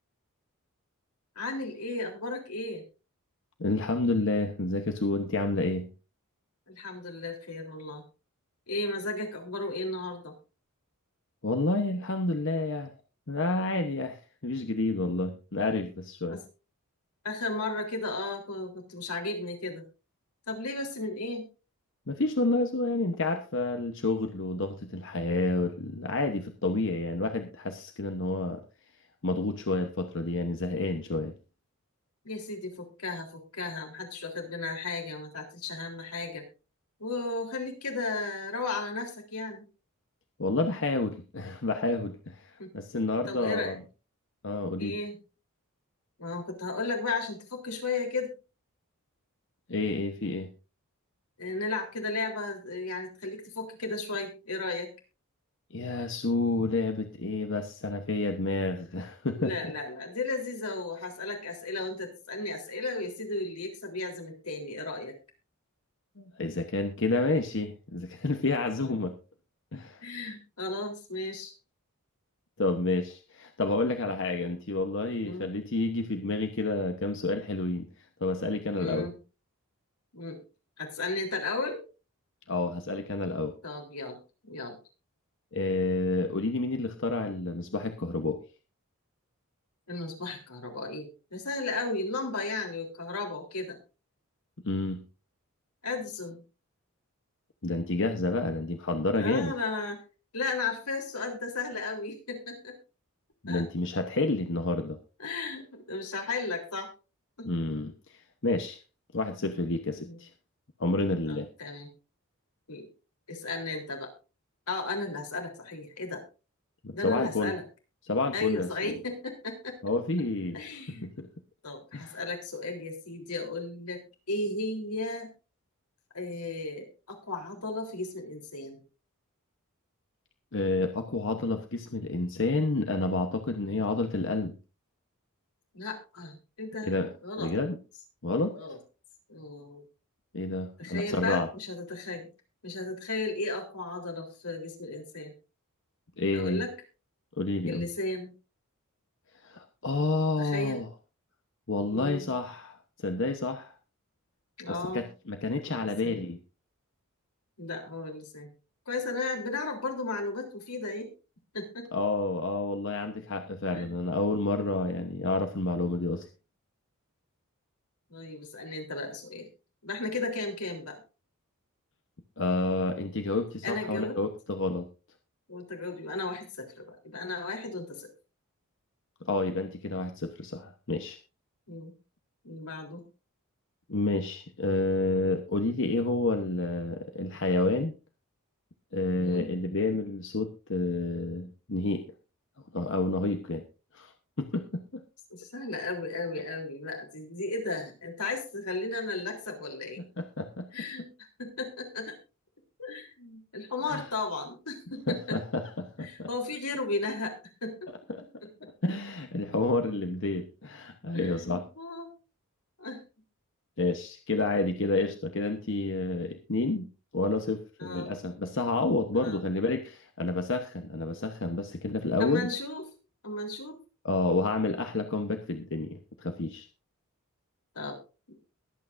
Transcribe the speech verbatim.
عامل ايه؟ اخبارك ايه؟ الحمد لله. ازيك يا سو؟ انتي عاملة ايه؟ الحمد لله بخير والله. ايه مزاجك؟ اخباره ايه النهارده؟ والله الحمد لله يعني. لا عادي يعني، مفيش جديد والله، نعرف بس شوية. بس اخر مره كده اه كنت كنت مش عاجبني كده. طب ليه بس؟ من ايه؟ مفيش والله يا سو، يعني انتي عارفة الشغل وضغطة الحياة والعادي في الطبيعي، يعني الواحد حاسس كده ان هو مضغوط شوية الفترة دي، يعني زهقان شوية. يا سيدي فكها فكها، محدش واخد منها حاجه، ما تعتلش اهم حاجه. وخليك كده، روق على نفسك يعني. والله بحاول بحاول. بس النهاردة. طب ايه رأيك؟ اه قوليلي. ايه؟ ما هو كنت هقول لك بقى عشان تفك شويه كده. ايه ايه في ايه؟ نلعب كده لعبه يعني تخليك تفك كده شويه، ايه رأيك؟ يا سو لعبة ايه؟ بس انا فيا دماغ. لا لا لا، دي لذيذة، وهسألك أسئلة وأنت تسألني أسئلة، ويا سيدي اللي يكسب يعزم التاني، إيه رأيك؟ إذا كان كده ماشي، إذا كان فيها عزومة. خلاص ماشي. طب ماشي. طب أقول لك على حاجة، أنتي والله مم. خليتي يجي في دماغي كده كام سؤال حلوين. طب أسألك أنا الأول. مم. مم. هتسألني أنت الأول؟ أه هسألك أنا الأول. طب يلا يلا. آه، قولي لي مين اللي اخترع المصباح الكهربائي؟ المصباح الكهربائي ده سهل قوي، اللمبة يعني والكهرباء وكده. امم أديسون. ده أنتي جاهزة بقى، ده أنتي محضرة آه جامد. أنا، لا أنا عارفاه، السؤال ده سهل قوي. ده أنتي مش هتحلي النهاردة. مش هحلك صح؟ امم ماشي، واحد صفر ليك يا ستي. أمرنا طب لله. تمام. اسألني أنت بقى. اه انا اللي هسألك صحيح، ايه ده؟ ده انا صباح اللي الفل. هسألك. صباح الفل ايوه يا صحيح. سو. هو في إيه؟ طب هسألك سؤال يا سيدي، اقول لك ايه هي آه، اقوى عضلة في جسم الانسان؟ آه، أقوى عضلة في جسم الإنسان أنا بعتقد إن هي عضلة القلب. لا. ايه ده؟ كده غلط. بجد؟ غلط؟ غلط. مم. إيه ده؟ أنا تخيل بقى، اتسرعت. مش هتتخيل. مش هتتخيل ايه اقوى عضلة في جسم الانسان. إيه اقول هي؟ لك. قولي لي أه. اللسان. تخيل. آه والله مم. صح، تصدقي صح. بس اه. كانت ما كانتش على اللسان. بالي. لا هو اللسان كويس، انا بنعرف برضو معلومات مفيدة ايه. آه آه والله عندك حق فعلا، أنا أول مرة يعني أعرف المعلومة دي أصلا. طيب اسألني انت بقى سؤال، ده احنا كده كام كام بقى؟ آه أنتي جاوبتي انا صح وأنا جاوبت جاوبت غلط. وانت جاوب، يبقى انا واحد صفر بقى، يبقى انا واحد وانت صفر. آه يبقى أنتي كده واحد صفر صح، ماشي. مم. اللي بعده. ماشي. آه قولي لي إيه هو ال- الحيوان آه، مم. اللي بيعمل صوت آه، نهيق أو أو نهيق يعني. سهلة قوي قوي قوي بقى، دي, دي ايه ده؟ انت عايز تخليني انا اللي اكسب ولا ايه؟ الحمار طبعا. هو في غيره بينهق؟ الحوار اللي بديل. أيوه صح. ماشي كده عادي، كده قشطة، كده أنتي آه، اتنين وأنا صفر اه للأسف، بس هعوض برضو اه. خلي بالك. أنا بسخن أنا بسخن بس كده في اما الأول. نشوف اما نشوف. اه وهعمل أحلى كومباك في الدنيا، متخافيش. طب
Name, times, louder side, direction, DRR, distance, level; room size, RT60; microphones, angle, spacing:
voice 1, 1.4-2.8 6.7-8.0 8.7-10.3 16.3-16.4 17.2-19.8 20.5-21.5 32.2-36.4 37.0-39.6 42.6-42.7 43.3-43.8 44.8-45.2 46.2-48.3 51.4-54.9 59.4-65.2 68.8-68.9 70.0-71.5 75.2-75.5 78.8-79.1 80.1-80.4 80.8-81.8 83.6-84.2 84.4-84.8 89.9-93.8 95.8-96.4 99.1-100.0 100.3-102.7 103.5-103.6 105.2-106.9 107.4-107.5 109.8-110.2 111.3-111.9 112.7-112.9 113.3-114.1 114.7-116.2 116.9-117.6 118.3-119.8 120.5-121.1 121.6-124.0 124.3-125.3 126.1-128.8 133.6-133.9 135.7-136.9 137.2-137.5 138.5-138.8 139.3-139.8 140.8-142.3 142.6-145.3 146.3-146.7 147.7-148.3 150.4-150.8 151.9-152.3 154.6-155.0 155.6-156.2 157.6-158.5 158.9-161.1 161.5-161.9 163.7-163.9 164.7-165.1 168.1-169.5 169.8-171.0 173.6-174.2 175.5-178.1 181.7-181.9 182.4-183.0 189.1-189.5 195.3-200.0 200.7-201.1 201.4-202.2 202.8-205.4 206.0-207.8 211.1-212.1 212.8-213.0 217.8-218.2 219.2-219.4 222.2-222.8 223.2-223.8 227.8-228.0 228.3-228.4, left 3 dB, 85° left, 2 dB, 3.6 m, -35 dB
voice 2, 3.6-5.9 11.4-12.9 13.3-16.4 22.1-28.6 29.2-31.3 40.4-43.7 44.4-45.0 49.7-50.5 55.7-59.5 66.2-69.1 69.7-70.0 72.6-77.9 78.2-79.1 82.5-83.5 85.5-88.4 94.6-95.0 97.6-99.5 103.4-105.0 107.4-108.8 109.1-110.3 110.8-111.5 116.8-117.5 118.0-118.7 119.8-120.6 121.0-121.3 121.9-122.2 130.5-134.5 136.9-137.1 137.4-137.8 138.2-138.5 140.3-141.5 146.2-146.6 147.4-147.9 149.4-150.9 151.7-152.8 153.0-153.7 154.7-156.4 161.9-166.3 172.4-174.9 179.2-181.2 183.9-187.9 188.9-192.0 192.7-193.6 193.9-194.1 194.4-195.0 200.2-200.7 203.9-204.0 205.1-206.3 208.1-208.2 208.8-211.6 213.8-216.9 217.1-222.5 224.0-226.7, left 2 dB, 55° left, 6 dB, 1.0 m, -29 dB
22.5 x 8.5 x 2.6 m, 0.32 s
head